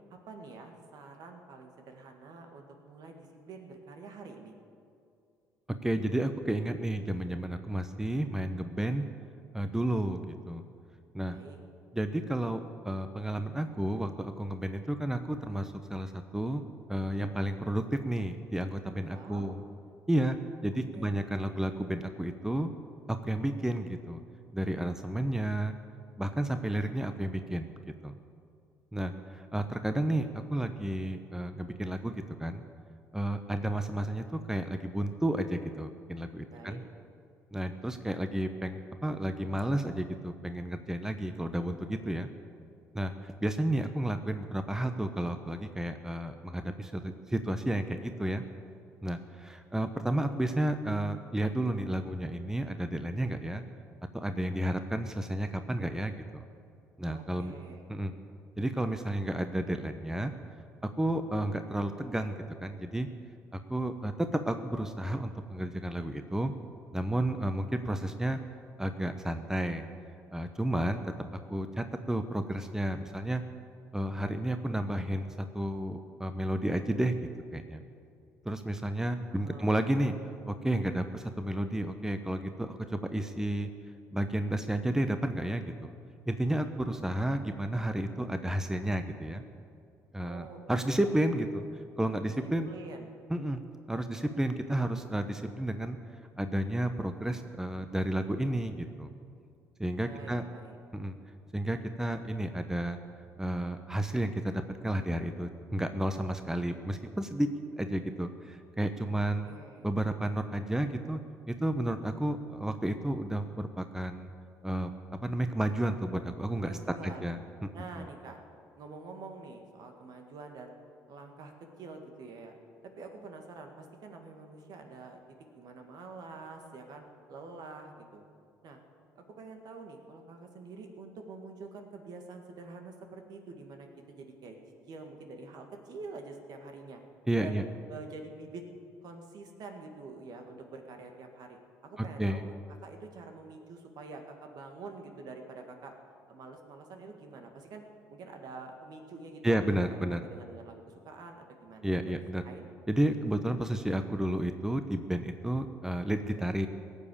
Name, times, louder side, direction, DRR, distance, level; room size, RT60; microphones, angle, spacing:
voice 1, 0.1-4.6 11.2-11.6 19.1-19.6 20.9-21.3 36.5-36.8 57.1-57.9 79.3-79.8 90.2-91.0 92.7-93.1 100.1-100.8 109.1-109.9 116.6-117.5 117.7-118.4 118.8-120.7 121.1-122.5 122.8-125.2 125.5-128.2 128.6-128.8 129.1-134.6 134.9-137.0 137.4-137.6 137.9-138.6 139.0-142.5 142.8-145.9 146.3-147.8 148.1-149.8 150.2-152.7, right 3 dB, 60° right, 4 dB, 2.0 m, -47 dB
voice 2, 5.8-9.0 9.5-10.6 11.1-11.4 11.9-16.6 16.9-19.6 20.1-20.4 20.6-22.7 23.1-24.2 24.5-25.7 26.2-27.7 28.0-28.1 28.9-32.6 33.1-36.8 37.5-42.3 42.9-48.4 49.0-53.6 54.1-56.4 57.0-57.5 57.9-58.1 58.6-60.3 61.0-62.4 62.6-63.1 63.7-66.5 66.9-68.4 68.8-69.8 70.3-71.0 71.5-73.4 73.9-75.3 75.5-77.1 77.5-77.8 78.4-80.1 80.5-83.7 84.1-85.9 86.3-89.4 90.1-91.6 92.0-92.7 93.3-93.6 93.9-96.0 96.4-99.1 99.8-100.4 100.9-101.2 101.5-103.0 103.4-107.5 107.8-109.5 109.8-111.2 111.5-114.3 114.6-114.9 115.2-116.8 117.0-117.4 137.3-137.6 142.2-142.4 149.4-150.2 151.8-152.4 152.9-156.7, right 1 dB, 5° right, 8 dB, 1.0 m, -32 dB
18.0 x 7.3 x 8.6 m, 2.4 s
hypercardioid pair, 55°, 8 cm